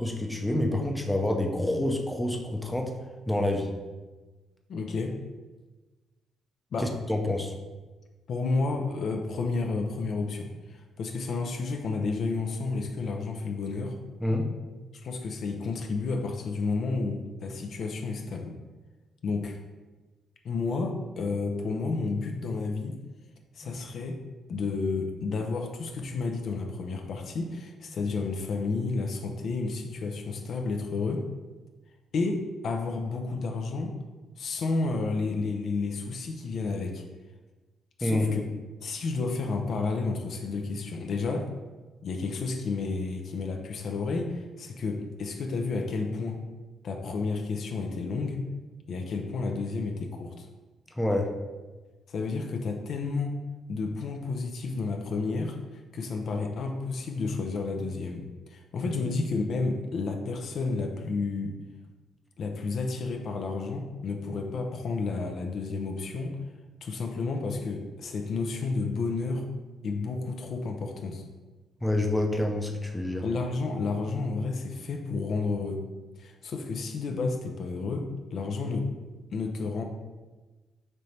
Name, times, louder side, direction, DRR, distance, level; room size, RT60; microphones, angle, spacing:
voice 1, 0.0-2.9 3.3-3.7 6.8-7.5 14.2-14.5 23.6-23.7 38.0-38.3 51.0-51.3 71.8-73.2, left 1 dB, 5° left, 1 dB, 0.5 m, -27 dB
voice 2, 4.7-5.2 6.7-6.9 8.3-14.0 14.9-18.6 19.2-19.6 20.4-23.0 23.5-24.2 24.5-31.2 32.1-33.9 34.4-37.0 38.0-38.4 38.8-41.5 42.0-46.4 46.8-48.4 48.9-50.5 52.1-53.4 53.7-61.6 62.4-66.4 66.8-69.5 69.8-71.2 73.2-75.8 76.2-78.9 79.3-79.8, left 3 dB, 65° left, 3 dB, 0.4 m, -31 dB
4.3 x 2.6 x 3.2 m, 1.2 s
cardioid pair, 75°, 0 cm